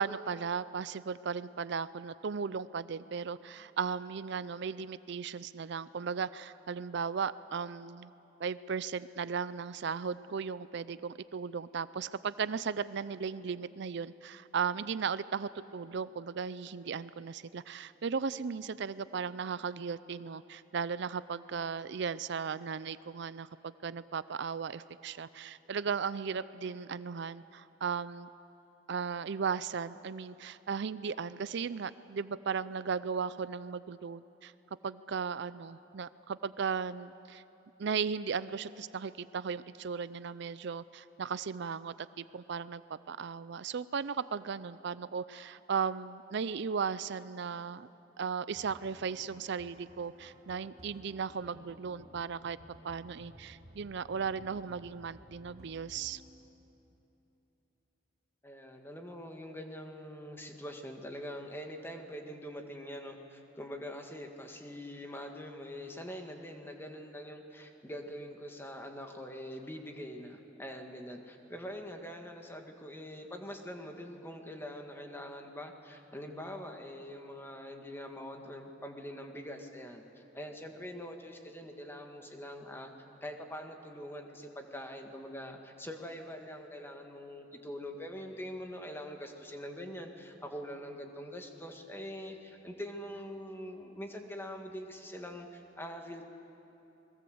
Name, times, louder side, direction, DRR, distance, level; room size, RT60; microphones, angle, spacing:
voice 1, 0.0-8.1 8.4-28.3 28.9-34.5 34.8-37.4 37.8-47.9 48.2-52.6 52.8-56.2, right 6 dB, 65° right, 16 dB, 0.5 m, -36 dB
sound 1, 48.5-56.6, equal, 35° right, 6.8 m, -56 dB
voice 2, 58.4-82.9 83.2-96.2, equal, 10° left, 3 dB, 1.9 m, -44 dB
28.0 x 21.5 x 7.9 m, 3.0 s
head